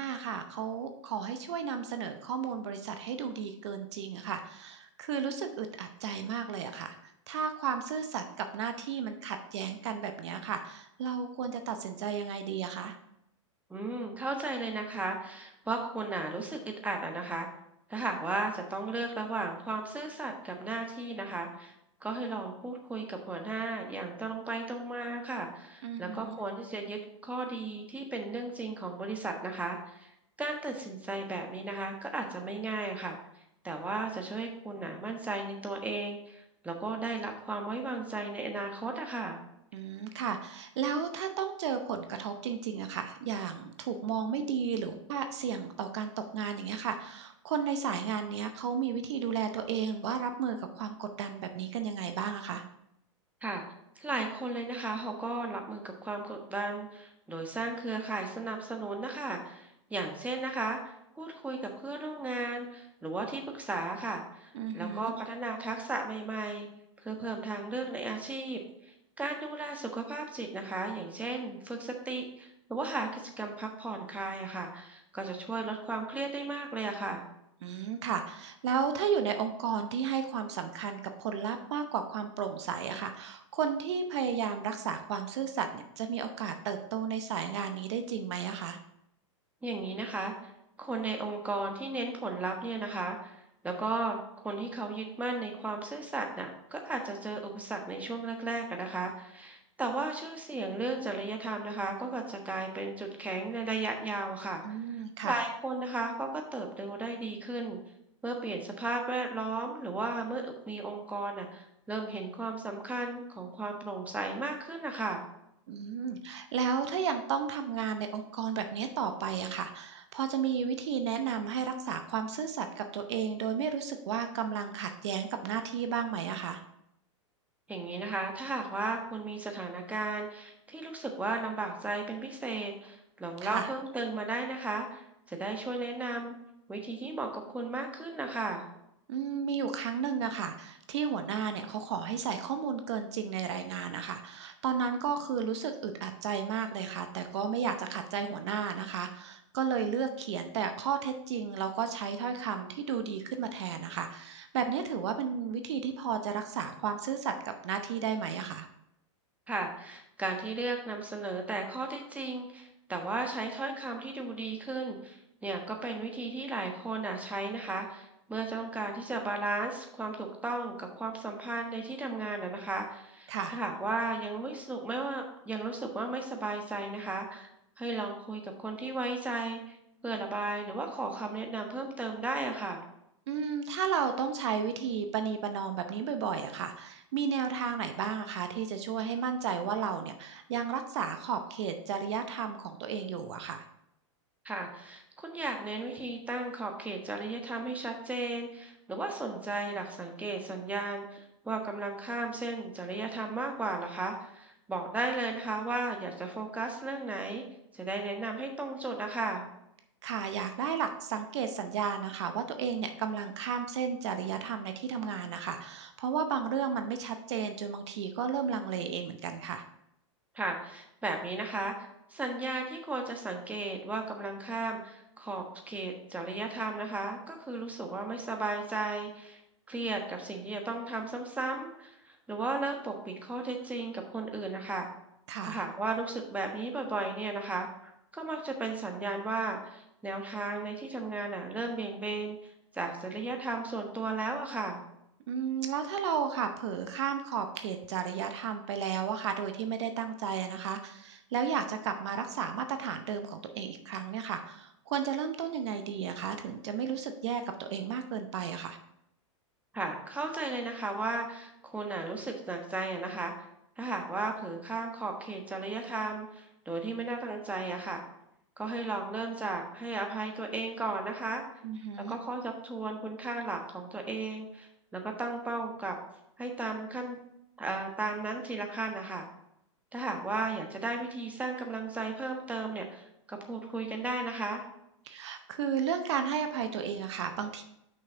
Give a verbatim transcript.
อาค่ะเขาขอให้ช่วยนำเสนอข้อมูลบริษัทให้ดูดีเกินจริงอะค่ะคือรู้สึกอึดอัดใจมากเลยอะค่ะถ้าความซื่อสัตย์กับหน้าที่มันขัดแย้งกันแบบเนี้ยค่ะเราควรจะตัดสินใจยังไงดีอะคะอืมเข้าใจเลยนะคะว่าคุณน่ะรู้สึกอึดอัดอะนะคะถ้าหากว่าจะต้องเลือกระหว่างความซื่อสัตย์กับหน้าที่นะคะก็ให้ลองพูดคุยกับหัวหน้าอย่างตรงไปตรงมาค่ะแล้วก็อือฮึควรที่จะยึดข้อดีที่เป็นเรื่องจริงของบริษัทนะคะการตัดสินใจแบบนี้นะคะก็อาจจะไม่ง่ายอะค่ะแต่ว่าจะช่วยให้คุณน่ะมั่นใจในตัวเองแล้วก็ได้รับความไว้วางใจในอนาคตอะค่ะ อืมค่ะแล้วถ้าต้องเจอผลกระทบจริงๆอะค่ะอย่างถูกมองไม่ดีหรือว่าเสี่ยงต่อการตกงานอย่างเงี้ยค่ะคนในสายงานเนี้ยเขามีวิธีดูแลตัวเองหรือว่ารับมือกับความกดดันแบบนี้กันยังไงบ้างอะคะค่ะหลายคนเลยนะคะเขาก็รับมือกับความกดดันโดยสร้างเครือข่ายสนับสนุนนะคะอย่างเช่นนะคะพูดคุยกับเพื่อนร่วมงานหรือว่าที่ปรึกษาค่ะอือฮึ แล้วก็พัฒนาทักษะใหม่ๆเพื่อเพิ่มทางเลือกในอาชีพการดูแลสุขภาพจิตนะคะอย่างเช่นฝึกสติหรือว่าหากิจกรรมพักผ่อนคลายอะค่ะก็จะช่วยลดความเครียดได้มากเลยอะค่ะ อืมค่ะแล้วถ้าอยู่ในองค์กรที่ให้ความสำคัญกับผลลัพธ์มากกว่าความโปร่งใสอะค่ะคนที่พยายามรักษาความซื่อสัตย์เนี่ยจะมีโอกาสเติบโตในสายงานนี้ได้จริงไหมอะคะอย่างนี้นะคะคนในองค์กรที่เน้นผลลัพธ์เนี่ยนะคะแล้วก็คนที่เขายึดมั่นในความซื่อสัตย์น่ะก็อาจจะเจออุปสรรคในช่วงแรกๆอะนะคะแต่ว่าชื่อเสียงเรื่องจริยธรรมนะคะก็อาจจะกลายเป็นจุดแข็งในระยะยาวอะค่ะอืมค่ะหลายคนนะคะเขาก็เติบโตได้ดีขึ้นเมื่อเปลี่ยนสภาพแวดล้อมหรือว่าเมื่อมีองค์กรน่ะเริ่มเห็นความสำคัญของความโปร่งใสมากขึ้นนะคะ อืมแล้วถ้ายังต้องทำงานในองค์กรแบบนี้ต่อไปอะค่ะพอจะมีวิธีแนะนำให้รักษาความซื่อสัตย์กับตัวเองโดยไม่รู้สึกว่ากำลังขัดแย้งกับหน้าที่บ้างไหมอะคะอย่างนี้นะคะถ้าหากว่าคุณมีสถานการณ์ที่รู้สึกว่าลำบากใจเป็นพิเศษลองเล่าค่ะ เพิ่มเติมมาได้นะคะจะได้ช่วยแนะนำวิธีที่เหมาะกับคุณมากขึ้นนะคะ อืมมีอยู่ครั้งหนึ่งอะค่ะที่หัวหน้าเนี่ยเขาขอให้ใส่ข้อมูลเกินจริงในรายงานนะคะตอนนั้นก็คือรู้สึกอึดอัดใจมากเลยค่ะแต่ก็ไม่อยากจะขัดใจหัวหน้านะคะก็เลยเลือกเขียนแต่ข้อเท็จจริงแล้วก็ใช้ถ้อยคำที่ดูดีขึ้นมาแทนนะคะแบบนี้ถือว่าเป็นวิธีที่พอจะรักษาความซื่อสัตย์กับหน้าที่ได้ไหมอะคะค่ะการที่เลือกนำเสนอแต่ข้อเท็จจริงแต่ว่าใช้ถ้อยคำที่ดูดีขึ้นเนี่ยก็เป็นวิธีที่หลายคนอ่ะใช้นะคะเมื่อต้องการที่จะบาลานซ์ความถูกต้องกับความสัมพันธ์ในที่ทำงานนะนะคะค่ะ ถ้าหากว่ายังไม่สุขไม่ว่ายังรู้สึกว่าไม่สบายใจนะคะให้ลองคุยกับคนที่ไว้ใจเพื่อระบายหรือว่าขอคำแนะนำเพิ่มเติมได้อะค่ะ อืมถ้าเราต้องใช้วิธีประนีประนอมแบบนี้บ่อยๆอะค่ะมีแนวทางไหนบ้างอะคะที่จะช่วยให้มั่นใจว่าเราเนี่ยยังรักษาขอบเขตจริยธรรมของตัวเองอยู่อะค่ะค่ะคุณอยากเน้นวิธีตั้งขอบเขตจริยธรรมให้ชัดเจนหรือว่าสนใจหลักสังเกตสัญญาณว่ากำลังข้ามเส้นจริยธรรมมากกว่าล่ะคะบอกได้เลยนะคะว่าอยากจะโฟกัสเรื่องไหนจะได้แนะนำให้ตรงจุดนะคะ ค่ะอยากได้หลักสังเกตสัญญาณน่ะค่ะว่าตัวเองเนี่ยกำลังข้ามเส้นจริยธรรมในที่ทำงานน่ะค่ะเพราะว่าบางเรื่องมันไม่ชัดเจนจนบางทีก็เริ่มลังเลเองเหมือนกันค่ะค่ะแบบนี้นะคะสัญญาณที่ควรจะสังเกตว่ากำลังข้ามขอบเขตจริยธรรมนะคะก็คือรู้สึกว่าไม่สบายใจเครียดกับสิ่งที่จะต้องทำซ้ำๆหรือว่าเริ่มปกปิดข้อเท็จจริงกับคนอื่นนะคะค่ะ ถ้าหากว่ารู้สึกแบบนี้บ่อยๆเนี่ยนะคะก็มักจะเป็นสัญญาณว่าแนวทางในที่ทำงานอ่ะเริ่มเบี่ยงเบนจากจริยธรรมส่วนตัวแล้วอะค่ะ อืมแล้วถ้าเราค่ะเผลอข้ามขอบเขตจริยธรรมไปแล้วอะค่ะโดยที่ไม่ได้ตั้งใจอะนะคะแล้วอยากจะกลับมารักษามาตรฐานเดิมของตัวเองอีกครั้งเนี่ยค่ะควรจะเริ่มต้นยังไงดีอะคะถึงจะไม่รู้สึกแย่กับตัวเองมากเกินไปอะค่ะค่ะเข้าใจเลยนะคะว่าคุณน่ะรู้สึกหนักใจอะนะคะถ้าหากว่าเผลอข้ามขอบเขตจริยธรรมโดยที่ไม่ได้ตั้งใจอะค่ะก็ให้ลองเริ่มจากให้อภัยตัวเองก่อนนะคะอือฮึแล้วก็ค่อยทบทวนคุณค่าหลักของตัวเองแล้วก็ตั้งเป้ากับให้ตามขั้นเอ่อตามนั้นทีละขั้นนะคะถ้าหากว่าอยากจะได้วิธีสร้างกำลังใจเพิ่มเติมเนี่ยก็พูดคุยกันได้นะคะ คือเรื่องการให้อภัยตัวเองอะค่ะบางที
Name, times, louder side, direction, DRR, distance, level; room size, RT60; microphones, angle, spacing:
voice 1, 0.0-13.0 25.8-26.4 39.7-52.6 64.5-65.1 77.6-88.8 104.6-105.4 115.7-126.6 133.4-133.7 139.1-158.7 173.3-173.6 183.3-193.6 210.0-219.6 235.3-235.6 245.3-258.8 271.6-272.2 285.1-287.6, right 7 dB, 60° right, 8 dB, 0.8 m, -33 dB
voice 2, 13.7-17.5 17.9-21.7 22.0-30.1 30.4-33.2 33.6-39.4 53.4-53.6 53.9-66.7 67.0-77.2 89.6-90.5 90.8-93.4 93.6-104.8 105.2-107.8 108.2-115.2 127.7-136.3 136.7-138.7 159.5-177.5 177.8-179.8 180.0-182.8 194.4-207.4 207.7-209.5 220.3-229.4 229.7-234.9 235.4-244.8 259.7-263.3 263.8-268.0 268.6-271.4 272.1-276.0 276.4-277.2 277.6-279.2 279.9-284.7, right 3 dB, 10° right, 3 dB, 1.3 m, -35 dB
6.2 x 5.7 x 5.0 m, 0.79 s
hypercardioid pair, 105°, 16 cm